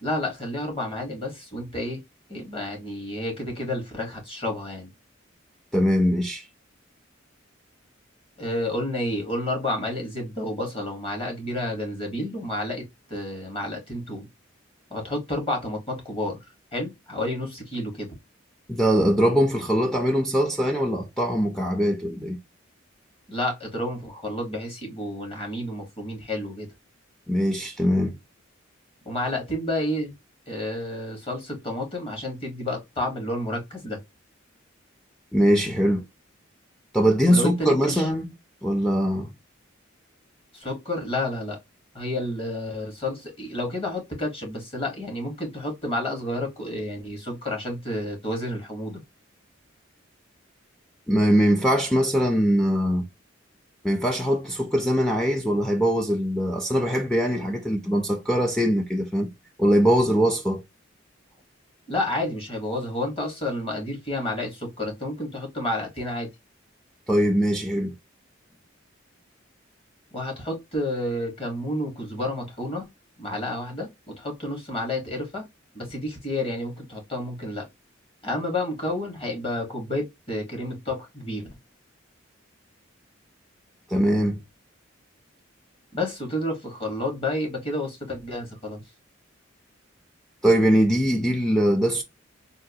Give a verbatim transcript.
لا لا، خليها اربع معالق بس، وانت ايه يبقى يعني هي كده كده الفراخ هتشربها يعني. تمام ماشي. آه قلنا ايه، قلنا اربع معالق زبده وبصله ومعلقه كبيره جنزبيل ومعلقه آه معلقتين توم. وهتحط اربع طماطمات كبار، حلو، حوالي نص كيلو كده. ده اضربهم في الخلاط اعملهم صلصة يعني، ولا اقطعهم مكعبات ولا ايه؟ لا، اضربهم في الخلاط بحيث يبقوا ناعمين ومفرومين حلو كده. ماشي تمام. ومعلقتين بقى ايه، آه صلصه طماطم عشان تدي بقى الطعم اللي هو المركز ده. ماشي حلو. طب اديها ولو انت سكر ليك في الش- مثلا ولا؟ سكر، لا لا لا. هي الصلصة لو كده حط كاتشب، بس لا يعني ممكن تحط معلقة صغيرة كو- يعني سكر عشان ت- توازن الحموضة. ما, ما ينفعش مثلا آه، ما ينفعش احط سكر زي ما انا عايز، ولا هيبوظ ال... اصل انا بحب يعني الحاجات اللي بتبقى مسكرة سنة كده، فاهم؟ ولا يبوظ الوصفة؟ لا عادي مش هيبوظها، هو انت اصلا المقادير فيها معلقة سكر، انت ممكن تحط معلقتين عادي. طيب ماشي حلو. وهتحط آه، كمون وكزبرة مطحونة معلقة واحدة، وتحط نص معلقة قرفة، بس دي اختيار يعني ممكن تحطها ممكن لا. اهم بقى مكون هيبقى كوباية آه، كريمة طبخ كبيرة. تمام. بس وتضرب في الخلاط بقى، يبقى كده وصفتك جاهزة خلاص. طيب يعني دي دي ال... ده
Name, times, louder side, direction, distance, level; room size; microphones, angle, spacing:
voice 1, 0.0-2.0 2.3-4.9 8.4-14.3 14.9-16.4 16.7-18.1 23.3-26.7 29.0-30.1 30.5-34.0 37.3-38.1 40.5-41.6 41.9-49.0 61.9-66.3 70.1-72.9 73.2-75.5 75.7-77.7 78.2-81.5 85.9-88.8, left 1 dB, 25° left, 1.3 m, -30 dB
voice 2, 5.7-6.5 18.7-22.4 27.3-28.2 35.3-36.0 36.9-38.3 38.6-39.3 51.1-53.1 53.8-59.3 59.6-60.6 67.1-67.9 83.9-84.4 90.4-92.0, equal, 5° left, 0.4 m, -22 dB
3.7 x 2.3 x 2.6 m
head